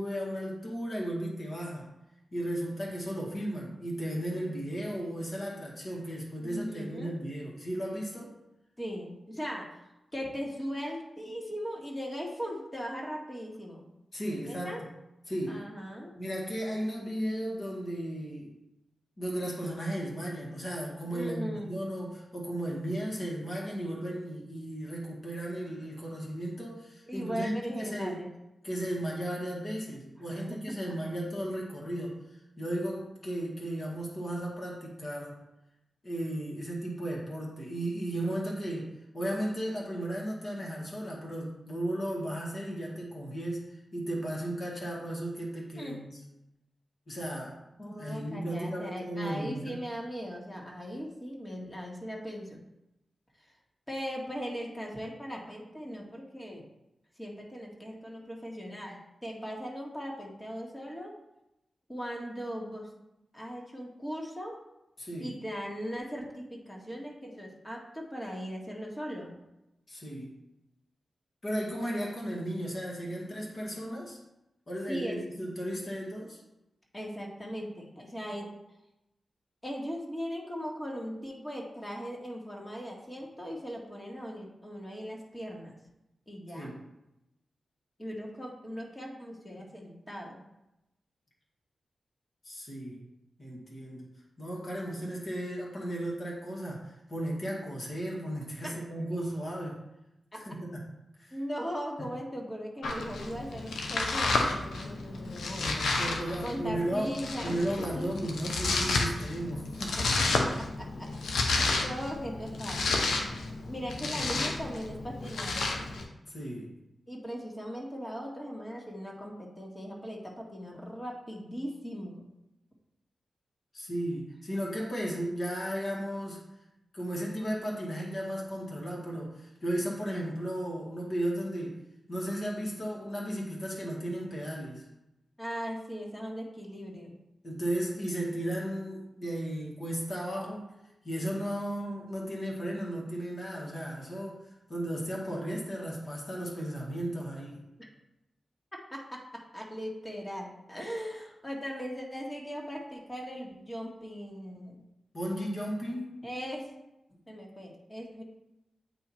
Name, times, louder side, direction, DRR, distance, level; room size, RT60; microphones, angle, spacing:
voice 1, 0.0-1.9 2.3-8.3 14.1-14.8 15.3-15.6 16.2-18.5 19.2-28.2 28.6-32.2 32.6-35.3 36.0-46.2 47.1-47.6 48.0-49.8 65.0-65.3 69.9-70.3 71.4-74.2 74.7-76.4 86.5-86.7 92.4-93.1 93.4-94.1 94.4-99.8 100.3-100.8 101.2-101.4 105.6-107.1 107.4-110.3 113.9-114.4 116.3-116.7 123.7-126.4 126.9-131.8 132.1-134.8 137.4-140.7 141.0-147.6 155.1-156.1, right 1 dB, 50° left, -3 dB, 2.1 m, -35 dB
voice 2, 6.4-7.1 8.8-9.8 10.1-13.9 14.5-14.8 15.5-16.1 21.1-21.7 27.1-28.3 30.3-30.6 30.8-31.1 45.8-46.0 47.8-52.6 53.9-56.7 57.2-61.1 61.9-62.9 63.3-64.5 65.2-69.4 74.9-75.2 76.9-78.5 79.6-85.7 86.3-86.7 88.0-90.4 98.6-99.0 100.3-100.4 101.3-105.7 106.4-107.6 107.9-108.1 110.0-110.1 110.3-113.1 113.7-115.9 117.1-122.3 135.4-137.2 148.9-154.7 156.2-156.7 157.3-158.2, equal, 20° left, -1 dB, 1.7 m, -39 dB
Domestic sounds home sounds, 102.8-116.1, left 3 dB, 85° left, 0.7 m, -31 dB
8.4 x 2.9 x 4.4 m, 0.90 s
cardioid pair, 45°, 0 cm